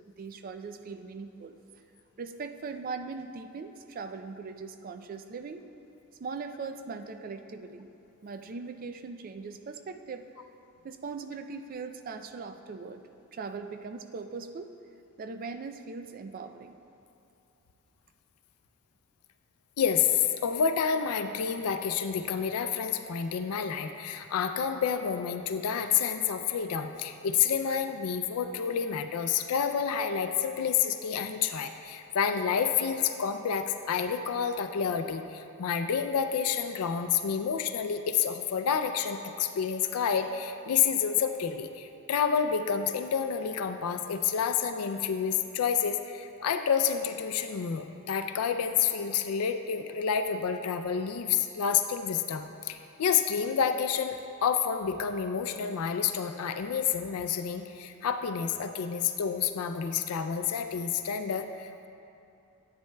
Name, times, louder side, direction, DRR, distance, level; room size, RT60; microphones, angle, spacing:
voice 1, 0.2-1.6 2.2-5.6 6.2-7.9 8.2-10.3 10.8-13.0 13.3-14.7 15.2-16.8, right 4 dB, 40° right, 8 dB, 0.3 m, -40 dB
voice 2, 19.8-61.9, left 7 dB, 80° left, 8 dB, 0.4 m, -29 dB
10.5 x 8.9 x 2.2 m, 2.7 s
head